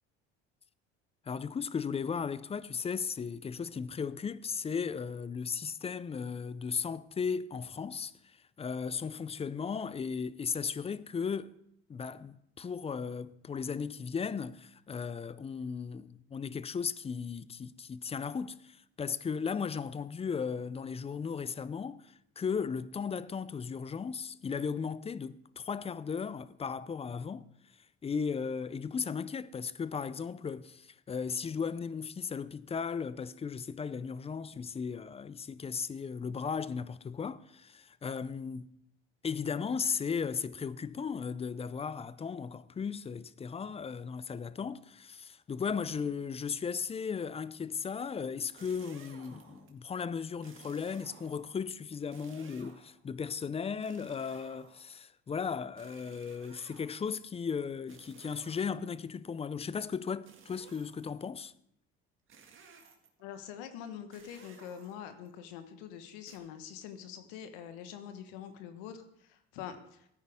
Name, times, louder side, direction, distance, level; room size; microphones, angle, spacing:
voice 1, 1.3-8.1 8.6-11.5 11.9-22.0 22.4-27.5 28.0-38.7 39.2-61.5, left 6 dB, 20° left, 0.5 m, -36 dB
sound 1, 48.4-49.8 50.4-51.6 52.1-53.0 53.8-55.0 55.8-57.2 57.9-59.0 60.2-61.2 62.3-63.2 64.1-65.3 66.3-66.4, right 5 dB, 40° right, 2.0 m, -56 dB
voice 2, 63.2-70.1, left 9 dB, 75° left, 1.3 m, -45 dB
14.5 x 9.4 x 3.6 m
supercardioid pair, 85°, 30 cm